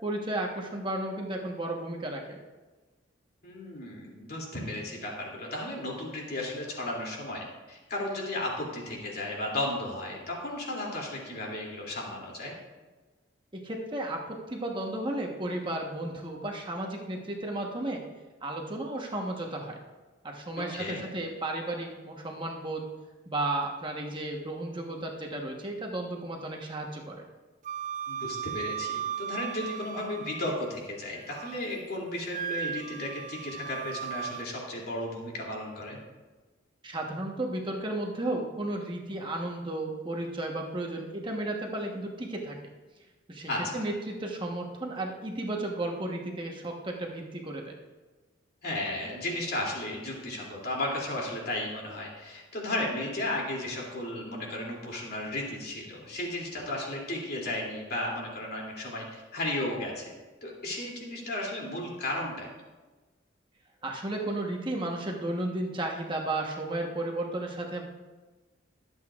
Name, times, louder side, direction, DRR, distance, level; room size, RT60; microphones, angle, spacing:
voice 1, 0.0-2.4 13.5-18.0 18.4-19.8 20.2-22.8 23.3-27.2 36.8-42.6 43.3-47.7 63.8-67.8, right 1 dB, 25° right, 0 dB, 1.1 m, -33 dB
voice 2, 3.4-12.5 20.6-21.0 28.1-36.0 43.5-43.8 48.6-60.1 60.4-62.5, left 1 dB, 55° left, -2 dB, 2.7 m, -34 dB
Wind instrument woodwind instrument, 27.6-30.6 31.0-31.8 32.3-34.5, right 8 dB, 40° right, 0.4 m, -37 dB
22.0 x 8.1 x 2.4 m, 1.2 s
head